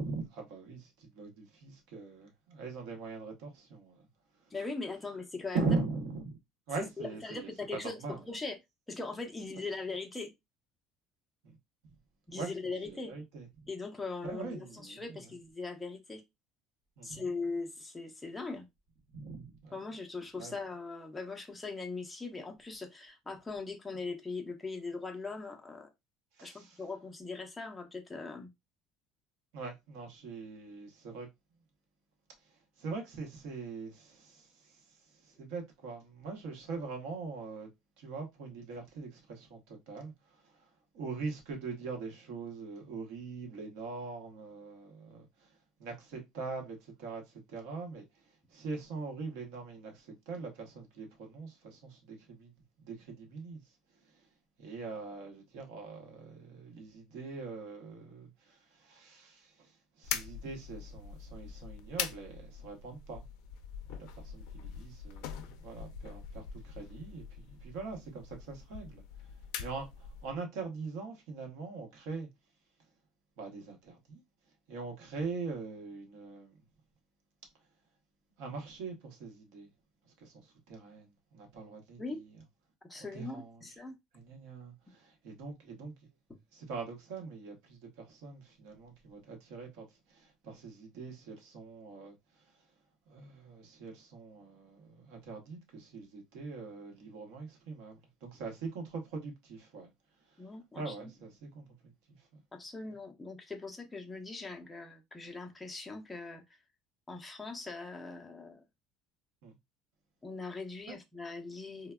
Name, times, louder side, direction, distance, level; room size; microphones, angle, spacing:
voice 1, 0.0-4.1 4.5-4.6 5.5-6.4 6.7-8.2 11.4-11.5 12.4-12.5 12.8-13.5 14.2-15.2 17.0-17.2 19.1-19.7 20.4-20.5 26.4-26.8 29.5-31.3 32.4-32.5 32.8-37.7 38.0-48.0 48.5-52.5 52.8-53.6 54.0-54.3 54.6-63.2 63.9-69.0 69.6-72.3 73.4-74.2 74.7-76.6 78.4-79.7 80.1-82.0 83.1-83.6 84.1-85.9 86.5-92.5 93.1-99.9 100.7-102.4 109.4-109.5 110.9-111.0, right 4 dB, 75° right, 0.8 m, -42 dB
voice 2, 4.5-5.7 7.0-8.6 8.9-10.3 12.3-13.1 13.7-16.2 17.0-18.7 19.7-25.9 26.4-28.5 82.0-82.2 82.9-84.0 100.4-101.1 102.5-106.4 107.1-108.6 110.2-111.9, left 3 dB, 10° left, 0.4 m, -40 dB
sound 1, 60.0-70.4, left 8 dB, 70° left, 0.4 m, -43 dB
3.2 x 2.0 x 2.2 m
cardioid pair, 165°, 0 cm